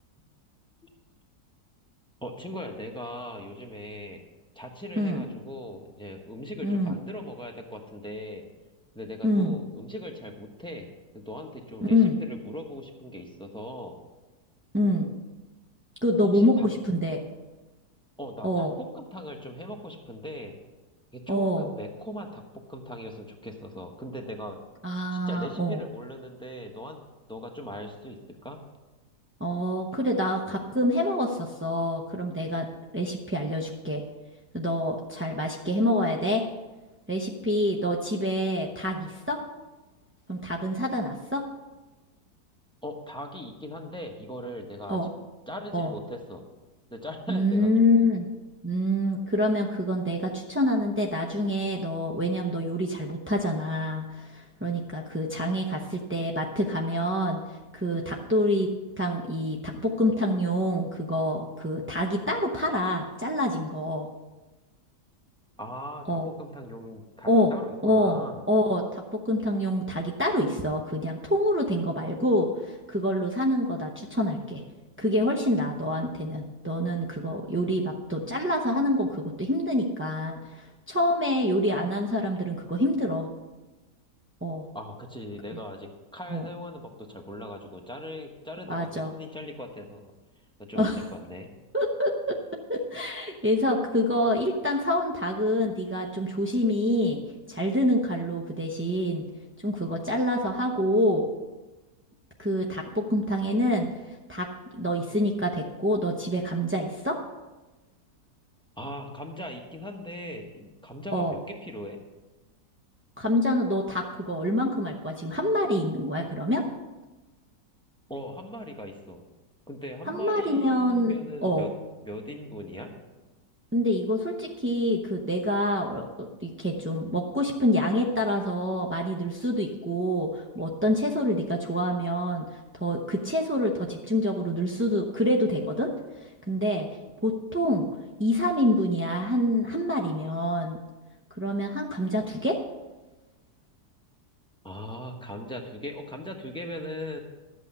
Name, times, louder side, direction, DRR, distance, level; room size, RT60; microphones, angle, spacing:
voice 1, 2.2-4.2 4.5-8.5 8.9-10.9 11.1-14.0 16.2-16.7 18.2-20.6 21.1-24.6 25.1-27.0 27.3-28.6 42.8-45.0 45.5-46.4 46.9-48.0 65.6-68.5 84.7-90.1 90.6-91.5 108.8-112.0 118.1-119.2 119.7-121.7 122.0-122.9 144.6-147.2, left 1 dB, 5° left, 2 dB, 1.0 m, -39 dB
voice 2, 6.6-6.9 9.2-9.6 11.9-12.2 14.7-15.1 16.0-17.2 18.4-18.7 21.3-21.7 24.8-25.8 29.4-32.7 32.9-34.0 34.5-36.4 37.1-39.4 40.3-41.4 44.9-45.1 45.7-45.9 47.3-48.3 48.6-58.7 59.0-64.1 66.1-66.3 67.3-67.5 67.8-68.2 68.5-74.6 75.0-83.3 84.4-84.7 86.3-86.4 88.7-89.1 90.7-91.0 91.7-92.4 92.7-97.2 97.5-99.2 99.6-101.3 102.4-103.9 104.3-104.5 104.7-107.2 111.1-111.3 113.2-116.6 120.1-121.7 123.7-132.4 132.7-135.9 136.2-136.9 137.2-137.9 138.2-140.8 141.4-142.6, left 1 dB, 15° right, -2 dB, 0.4 m, -26 dB
12.5 x 8.3 x 5.5 m, 1.1 s
omnidirectional pair, 1.7 m